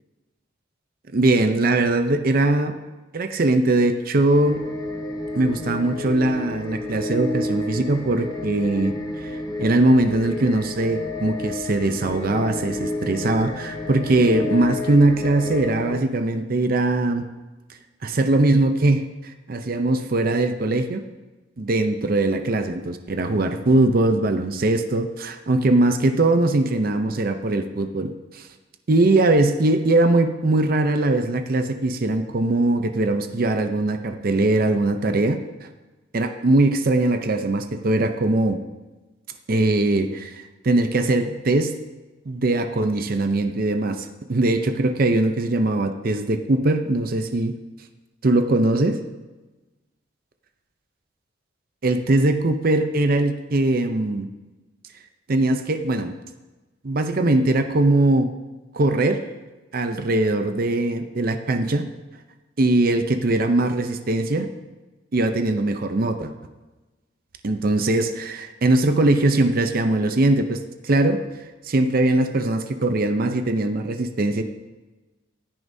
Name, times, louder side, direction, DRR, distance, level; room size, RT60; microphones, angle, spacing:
voice 1, 1.1-2.8 3.1-4.6 5.3-17.2 18.0-21.0 21.6-28.5 28.9-35.7 36.1-38.6 39.5-41.8 42.3-47.5 48.2-49.0 51.8-54.3 55.3-56.1 56.8-58.3 58.7-59.2 59.7-61.8 62.6-64.5 65.1-66.3 67.4-71.2 71.6-74.4, right 2 dB, 45° right, 7 dB, 0.6 m, -21 dB
sound 1, 4.3-15.9, left 2 dB, 20° left, 1.2 m, -31 dB
15.5 x 9.5 x 2.7 m, 1.2 s
head